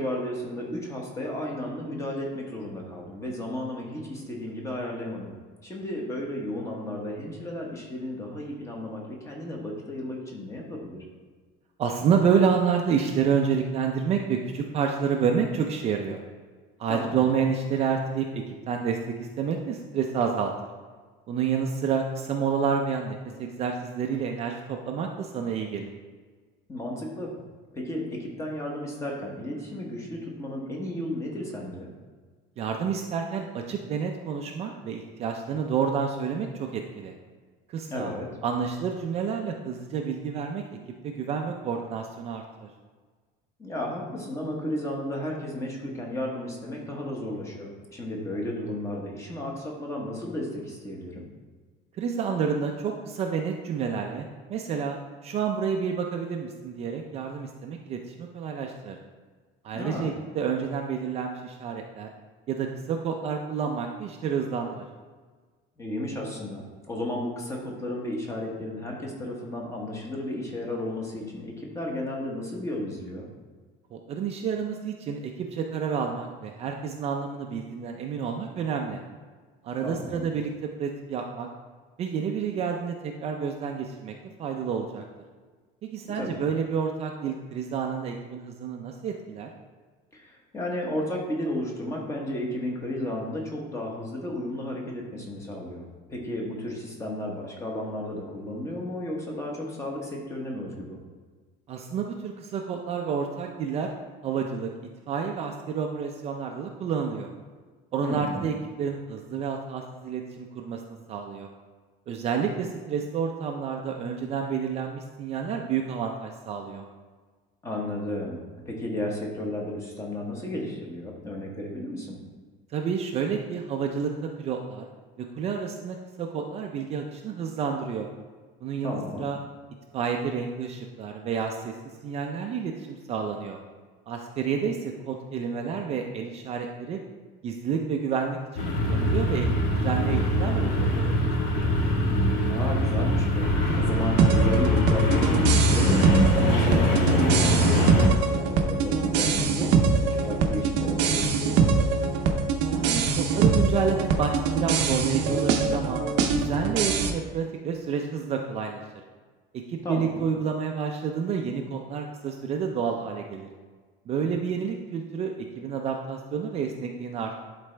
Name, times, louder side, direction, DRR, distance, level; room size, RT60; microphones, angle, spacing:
voice 1, 0.0-5.3 5.6-11.0 16.9-17.3 26.7-27.3 27.7-31.9 37.9-38.3 43.6-51.2 59.7-60.1 65.8-73.3 79.8-80.3 86.2-86.4 90.1-101.0 108.0-108.5 117.6-122.2 128.8-129.2 142.3-151.9 159.8-160.3, left 1 dB, 15° left, -1 dB, 1.1 m, -33 dB
voice 2, 11.8-16.2 16.8-20.5 21.3-25.9 32.6-37.1 37.7-38.1 38.4-40.6 41.0-42.7 52.0-55.0 55.2-59.0 59.6-62.1 62.5-64.9 73.9-79.0 79.6-81.5 82.0-84.1 84.4-85.0 85.8-89.5 101.7-103.9 104.2-104.7 105.1-107.3 107.9-110.8 111.1-111.5 112.1-116.9 122.7-124.8 125.2-128.1 128.6-129.4 129.9-131.7 132.0-133.6 134.1-137.0 137.4-139.5 139.8-141.1 141.5-141.7 152.7-156.0 156.3-158.8 159.7-163.5 164.1-167.3, right 6 dB, 35° right, 2 dB, 0.5 m, -29 dB
sound 1, 138.6-148.1, left 1 dB, 60° left, 1.3 m, -23 dB
sound 2, 144.2-157.1, right 5 dB, 80° right, 0.7 m, -23 dB
11.0 x 4.1 x 3.3 m, 1.4 s
cardioid pair, 170°, 19 cm